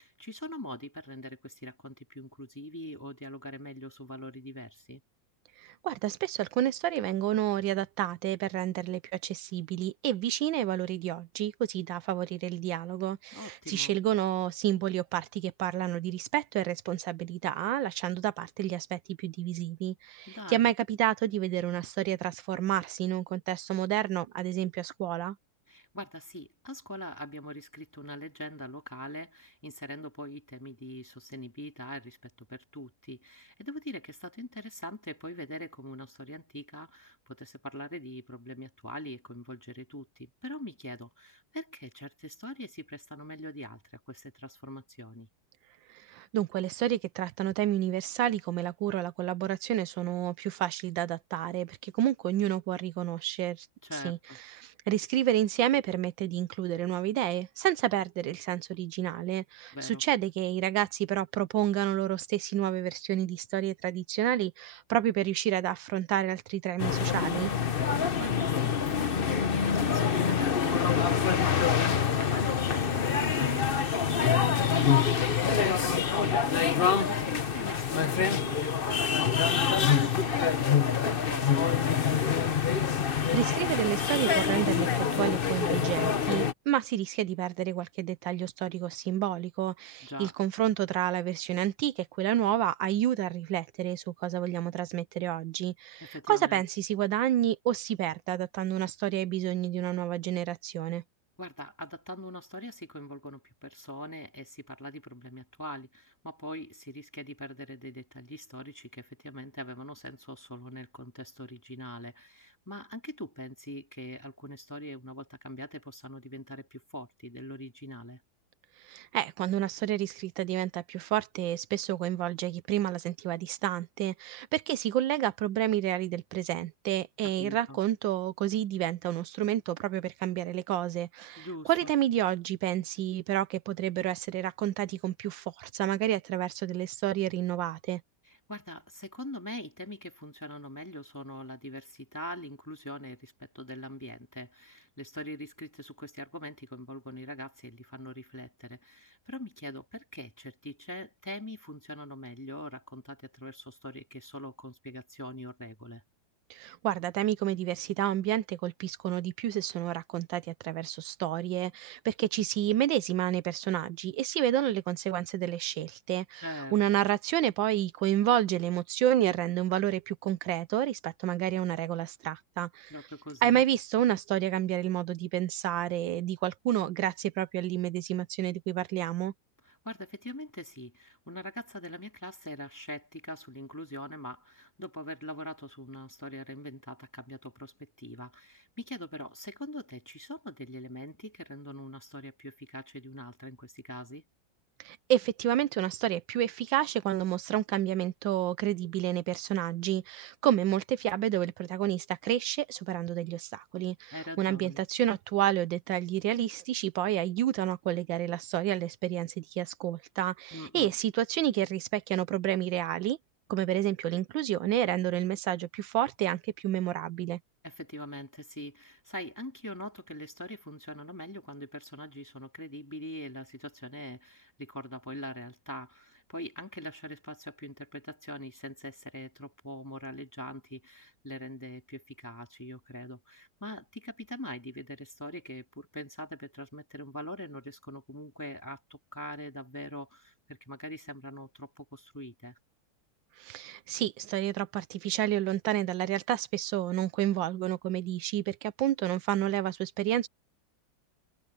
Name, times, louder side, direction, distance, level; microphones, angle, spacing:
voice 1, 0.0-5.0 13.3-13.9 20.3-20.7 25.7-45.3 53.8-54.4 59.7-60.0 67.9-82.5 90.0-90.3 96.0-96.6 101.4-118.2 127.2-127.8 131.4-131.9 138.3-156.0 166.4-166.7 172.9-173.6 179.6-194.2 204.1-204.8 210.5-210.9 217.6-242.5, equal, 10° left, 2.2 m, -42 dB
voice 2, 5.6-25.4 45.9-53.7 54.0-54.2 54.6-67.5 83.1-101.0 118.8-138.0 156.5-166.4 166.7-172.9 173.4-179.3 194.8-213.2 213.5-217.4 243.4-250.3, right 13 dB, 80° right, 1.4 m, -30 dB
sound 1, 66.8-86.5, left 7 dB, 45° left, 0.7 m, -26 dB
omnidirectional pair, 2.1 m